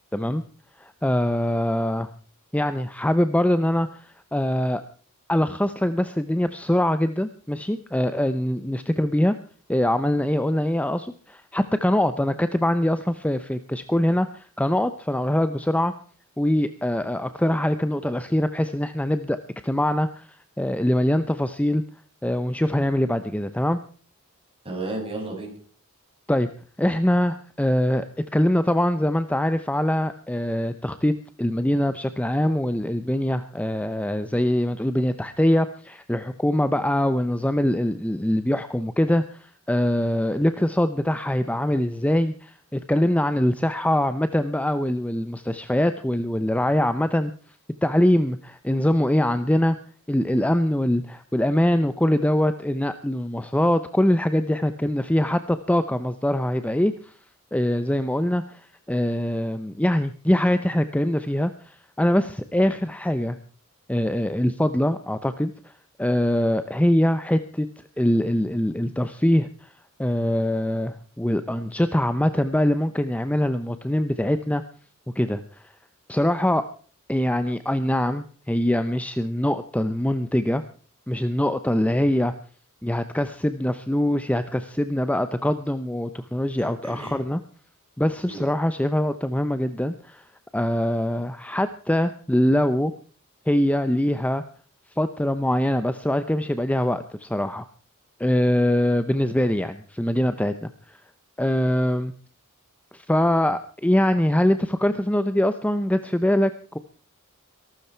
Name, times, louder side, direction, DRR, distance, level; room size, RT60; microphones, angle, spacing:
voice 1, 0.1-0.4 0.8-2.1 2.5-4.8 5.3-9.3 9.7-15.9 16.4-19.4 19.6-20.3 20.6-21.8 22.2-23.8 26.3-26.5 26.8-28.0 28.3-47.3 47.8-49.8 50.1-57.1 57.5-63.4 63.9-65.5 66.0-67.7 68.0-69.7 70.0-74.6 75.1-75.4 76.1-76.7 77.1-80.6 81.1-82.3 82.8-87.4 88.0-90.2 90.5-92.9 93.5-94.4 95.0-97.7 98.2-101.0 101.4-102.1 102.9-106.8, left 1 dB, 5° left, 11 dB, 0.7 m, -23 dB
voice 2, 24.6-25.5 86.6-87.2 88.3-88.5, right 2 dB, 25° right, 0 dB, 7.3 m, -33 dB
22.0 x 12.5 x 4.5 m, 0.41 s
head